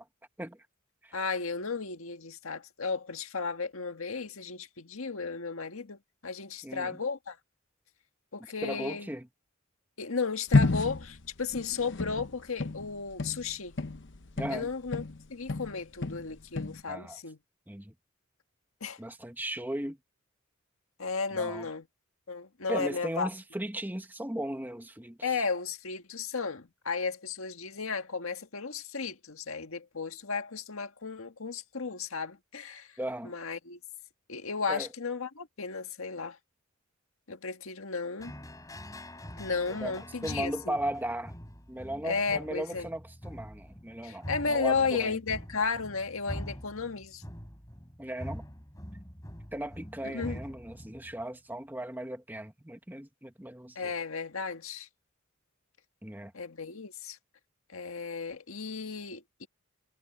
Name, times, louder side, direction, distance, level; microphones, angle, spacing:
voice 1, 1.1-7.4 8.3-9.1 10.0-13.8 14.5-15.0 15.3-17.4 18.8-19.0 21.0-21.9 22.3-23.3 25.2-33.8 34.3-36.4 37.3-38.3 39.4-40.8 42.0-42.9 44.0-47.2 50.0-50.4 53.7-54.9 56.3-57.2 57.7-59.5, left 4 dB, 85° left, 1.7 m, -34 dB
voice 2, 6.6-7.0 8.6-9.3 14.4-14.7 16.9-17.2 17.7-17.9 19.0-20.0 21.3-21.7 22.7-25.2 33.0-33.3 34.7-34.9 39.7-39.9 40.2-41.3 41.7-45.2 48.0-48.4 49.5-53.9 56.0-56.3, right 1 dB, 10° right, 1.4 m, -37 dB
sound 1, 10.5-15.2 15.5-16.8, left 3 dB, 60° left, 1.0 m, -30 dB
sound 2, 38.2-51.3, equal, 15° left, 5.5 m, -44 dB
head